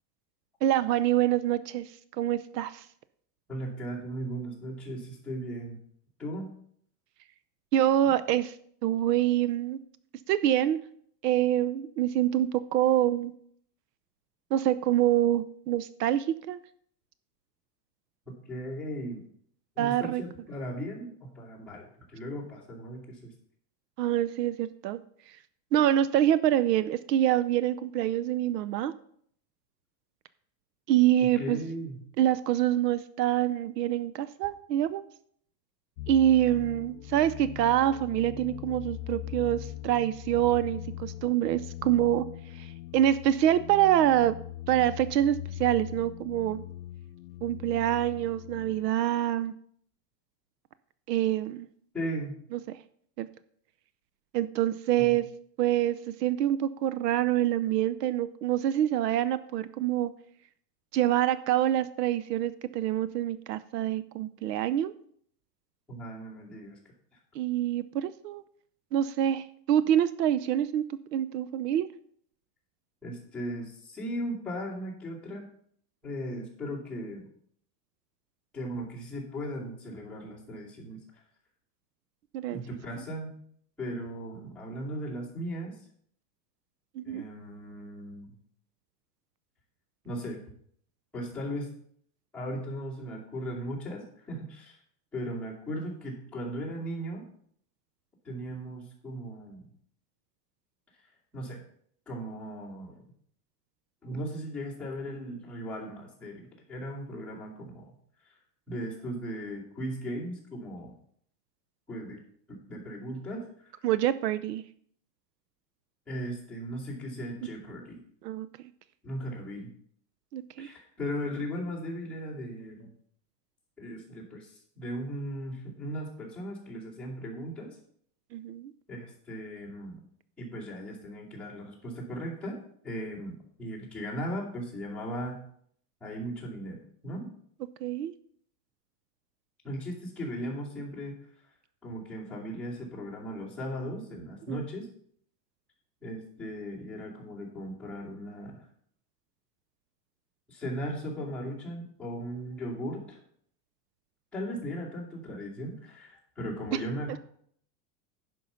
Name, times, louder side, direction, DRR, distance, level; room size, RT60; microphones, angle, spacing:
voice 1, 0.6-1.9 2.2-2.9 7.7-8.5 8.8-9.8 10.3-10.8 11.2-13.3 14.5-16.6 19.8-20.2 24.0-25.0 25.7-28.9 30.9-31.6 32.2-35.0 36.1-42.2 42.5-44.4 44.7-46.6 47.4-49.5 51.1-51.7 52.5-52.8 53.2-53.3 54.3-55.2 55.6-60.1 60.9-64.9 67.3-68.4 68.9-70.8 71.1-71.9 82.3-82.6 87.0-87.2 113.8-114.6 118.2-118.5 120.3-120.7 128.3-128.7 137.8-138.1 144.5-144.6, right 12 dB, 80° right, 15 dB, 0.7 m, -26 dB
voice 2, 3.5-5.8 6.2-6.5 8.0-8.1 18.3-19.2 19.8-23.3 31.2-32.0 51.9-52.4 55.0-55.2 65.9-66.8 73.0-75.4 76.0-77.3 78.5-81.2 82.5-83.3 83.8-85.8 87.0-88.3 90.0-90.4 91.1-91.7 92.3-94.8 95.1-97.3 98.2-99.7 101.3-101.6 102.1-103.0 104.0-107.9 108.2-108.4 108.7-111.0 111.9-112.2 112.5-113.8 116.1-118.0 119.0-119.7 120.6-122.9 123.8-127.8 128.9-130.0 130.4-135.4 136.0-137.3 139.6-141.3 141.8-144.9 146.0-148.7 150.5-153.2 154.3-157.2, equal, 5° left, -8 dB, 2.5 m, -37 dB
sound 1, 36.0-48.9, left 14 dB, 90° left, 0.6 m, -41 dB
10.5 x 5.5 x 5.6 m, 0.64 s
supercardioid pair, 175°, 49 cm